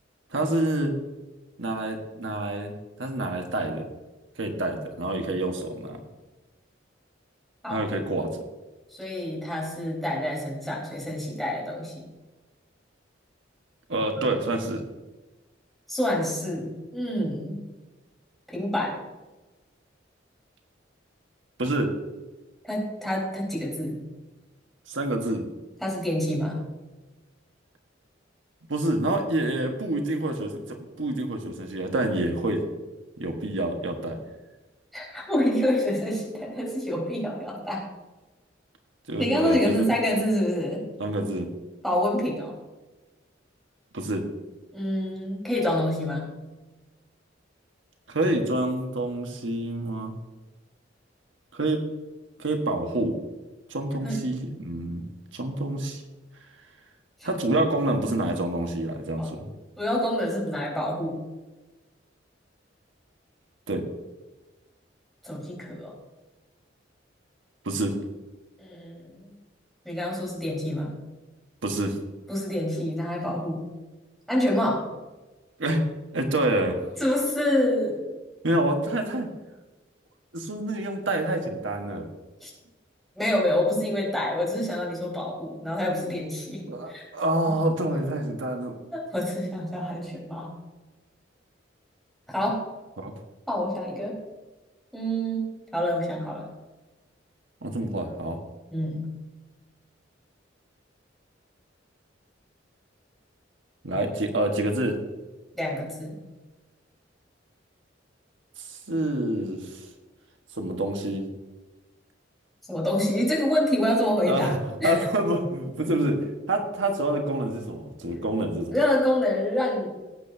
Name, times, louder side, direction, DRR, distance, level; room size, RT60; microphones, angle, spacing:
voice 1, 0.3-0.9 1.6-2.7 3.0-3.9 4.4-6.0 7.7-8.4 13.9-14.8 21.6-21.9 24.9-25.5 28.7-30.5 31.0-32.7 33.2-34.2 39.1-39.8 41.0-41.5 43.9-44.2 48.1-50.1 51.5-51.8 52.4-53.1 53.7-55.0 55.3-56.0 57.2-59.5 63.7-63.8 67.6-67.9 71.6-72.0 75.6-75.8 76.1-76.8 78.4-79.3 80.3-82.1 86.7-88.7 93.0-93.1 97.6-98.4 103.8-105.0 108.6-109.8 110.5-111.2 114.3-118.7, right 1 dB, 90° right, 3 dB, 1.4 m, -27 dB
voice 2, 8.9-12.1 15.9-17.6 18.5-19.0 22.6-24.0 25.8-26.6 34.9-37.8 39.2-40.8 41.8-42.5 44.7-46.3 54.0-54.2 59.2-59.3 59.8-61.2 65.2-65.9 68.6-69.3 69.8-71.0 72.3-73.7 74.3-74.8 77.0-78.1 82.4-82.5 83.2-87.0 88.9-90.5 92.3-92.6 93.5-94.2 94.9-96.4 98.7-99.1 105.6-106.1 112.7-114.5 114.8-115.0 118.7-119.9, left 1 dB, ahead, -4 dB, 4.3 m, -27 dB
18.0 x 8.8 x 2.8 m, 1.2 s
head